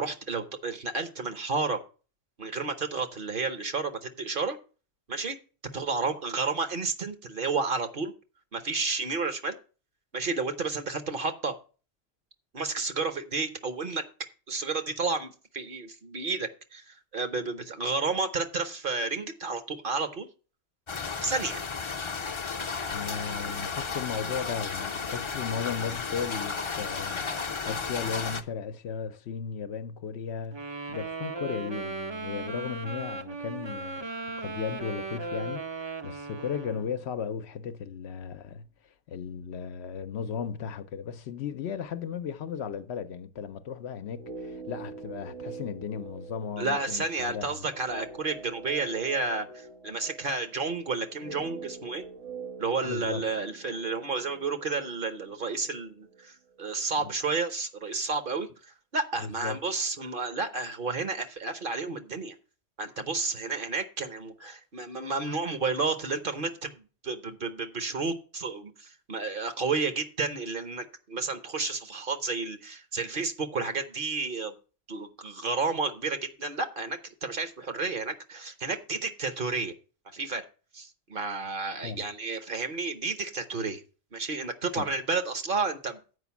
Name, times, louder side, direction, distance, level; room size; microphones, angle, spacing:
voice 1, 0.0-1.8 2.4-4.6 5.1-5.4 5.7-8.1 8.5-9.6 10.1-11.5 12.5-14.0 14.5-20.3 21.2-21.6 46.6-52.0 52.6-58.5 58.9-62.3 62.8-74.5 74.9-79.7 80.1-80.4 80.7-83.8 84.1-86.0, right 4 dB, 50° right, 1.1 m, -31 dB
sound 1, 20.9-28.4, left 5 dB, 35° left, 0.5 m, -33 dB
voice 2, 22.9-47.7 52.8-53.2 57.0-57.1 59.2-59.6 81.8-82.0 84.8-84.9, left 7 dB, 70° left, 0.8 m, -36 dB
Wind instrument woodwind instrument, 30.5-37.0, right 3 dB, 30° right, 0.6 m, -37 dB
sound 2, 44.1-56.3 56.5-56.6, right 4 dB, 90° right, 1.8 m, -45 dB
8.2 x 5.1 x 7.0 m
omnidirectional pair, 1.2 m